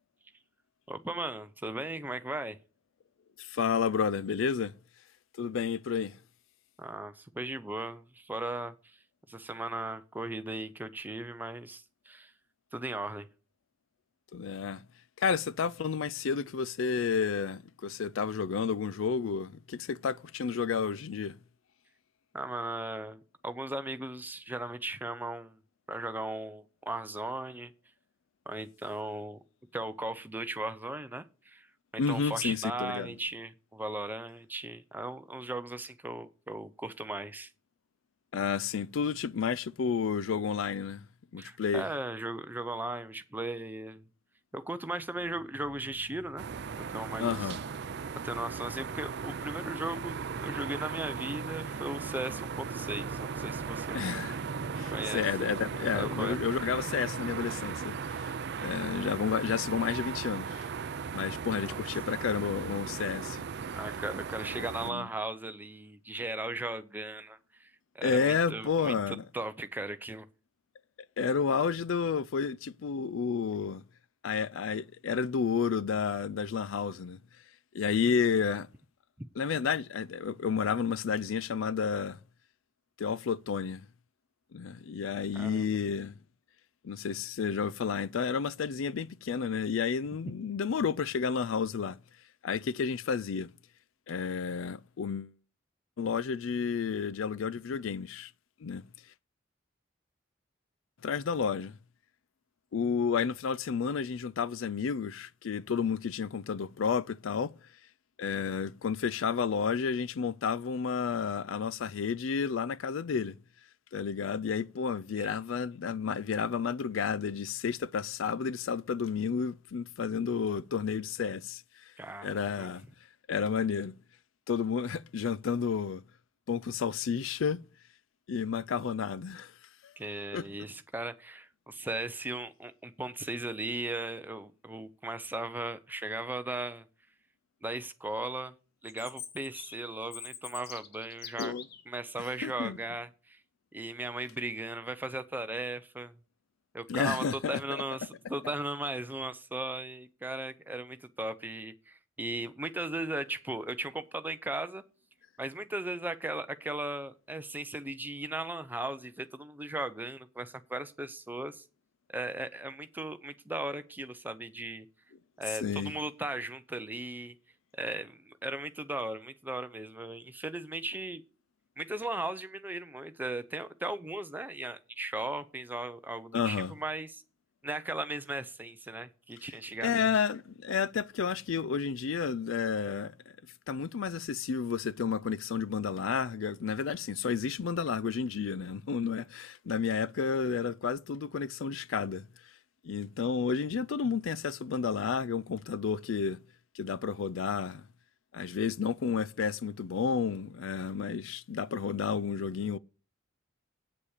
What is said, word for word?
Opa, mano, tudo bem? Como é que vai? Fala, brother, beleza? Tudo bem aí por aí? Ah, super de boa. Fora essa semana corrida aí que eu tive, mas tudo em ordem. Tudo é. Cara, você tava falando mais cedo que você que você tava jogando algum jogo. O que que você tá curtindo jogar hoje em dia? Ah, mano, é, alguns amigos geralmente chamam pra jogar um Warzone, ou então, que é o Call of Duty Warzone, né? Ou então um Uhum, sim, sim, tô ligado. Fortnite, um Valorant. É um- uns jogos assim que eu, que eu curto mais. Ah, sim, tudo tipo, mais tipo jogo online, né? Multiplayer. É, jogo, jogo online, multiplayer. Eu curto mais também jogo- jogos de tiro, né? Então, mais Aham. atenuação assim, porque o primeiro jogo que eu joguei na minha vida foi o C S um ponto seis. Eu não sei se você Cê- É, conhece. é, é, é, Sabe qual eu, é? eu jogava C S na minha adolescência. É, já, vão, já se vão mais de vinte anos. Mas, porra, a gente curtia pra caramba o, o C S. Ah, cara, o cara chegar na Lan House ali, de geral jogando. Era É, muito, muito porra. top, cara, aquilo. Era o auge do. Foi tipo o. A, a era do ouro da, das Lan House, né? E aí. Na verdade, eu, eu morava numa cidadezinha chamada Teófilo Otoni, né? E Caramba. aí. Não sei se você já ouviu falar. Então era uma cidadezinha bem pequena, né? E aí não demorou pra chegar a Lan House lá. Aí o que que a gente fazia? É, o, loja de, de aluguel de videogames, né? Atrás da loja. O, aí no final de semana a gente juntava os amigos, que todo mundo que tinha computador próprio e tal. É, quando fechava a loja, a gente montava uma, a nossa rede lá na casa dele, tá ligado? E aí, pô, virava, a ma- virava madrugada, de sexta pra sábado e de sábado pra domingo, fazendo torneio de C S. Caramba. Era, era maneiro. Todo mundo jantando pão com salsicha e macarronada. Que isso, cara. O C S um- um- 1.6 ali, é, eu, eu começava, chegava da, da escola, ligava o P C logo, nem tomava banho, já começava a jogar. E minha mãe brigando, vai fazer a tarefa. Eu, calma, tô terminando, tô terminando mais uma só. E, cara, era muito top. E, e muitas vezes, é tipo, eu tinha um computador em casa, mas muitas vezes aquela, aquela essência ali de ir na Lan House e ver todo mundo jogando, conversar com várias pessoas, é, é, é muito, muito da hora aquilo, sabe? De é, todo Sim. mundo tá junto ali. É, era muito da hora, muito da hora mesmo. Infelizmente. Muitas lan houses diminuíram muito. É, Tem, tem algumas, né? Em, em shoppings ou al- algo do tipo, Aham. mas não é aquela mesma essência, né? Que tinha antigamente. É, é até porque eu acho que hoje em dia é, tá muito mais acessível você ter uma conexão de banda larga. Na verdade, sim, só existe banda larga hoje em dia, né? Não, não é, na minha época era quase tudo conexão de escada. Então, hoje em dia todo mundo tem acesso a banda larga, um computador que, que dá para rodar, às vezes não com um F P S muito bom, é, mas dá para rodar algum joguinho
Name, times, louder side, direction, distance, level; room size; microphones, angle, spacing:
voice 1, 0.9-2.6 6.8-9.0 9.3-12.3 12.7-13.3 22.3-25.6 25.9-27.7 28.5-29.4 29.7-31.7 31.9-37.5 41.4-44.0 44.5-46.4 46.8-47.5 48.2-54.0 54.9-55.3 56.0-56.4 61.7-61.8 63.7-67.7 67.9-70.3 79.2-79.3 85.3-85.8 115.2-115.4 122.0-122.7 130.0-136.9 137.6-138.5 138.8-141.5 141.9-143.4 143.7-146.1 146.7-154.8 155.4-161.6 162.1-164.9 165.4-167.3 167.7-171.2 171.8-177.2 177.6-180.1, right 1 dB, 10° right, 0.6 m, -37 dB
voice 2, 3.4-4.7 5.4-6.2 14.3-14.8 15.2-21.4 32.0-33.1 38.3-41.0 41.3-41.8 47.2-47.6 53.9-54.4 54.8-60.7 61.1-63.4 64.6-65.1 68.0-69.2 71.2-73.8 74.2-77.2 77.7-78.7 79.4-82.2 83.0-83.8 84.5-86.2 86.8-92.0 92.4-93.5 94.1-95.4 96.0-98.3 98.6-98.8 101.0-101.8 102.7-107.5 108.2-113.3 113.9-121.6 122.2-122.8 123.3-123.9 124.5-126.0 126.5-127.6 128.3-129.5 129.8-129.9 130.3-130.4 141.4-141.7 142.2-142.8 146.9-147.8 165.6-165.9 176.3-176.7 179.8-183.1 183.7-192.2 192.8-196.4 196.8-197.8 198.3-202.8, left 6 dB, 75° left, 0.4 m, -31 dB
sound 1, 45.2-57.6, right 2 dB, 35° right, 0.8 m, -50 dB
sound 2, 46.4-64.9, right 6 dB, 60° right, 0.4 m, -37 dB
Chirp tweet, 138.8-141.8, left 8 dB, 55° left, 1.0 m, -44 dB
8.7 x 7.3 x 6.5 m
head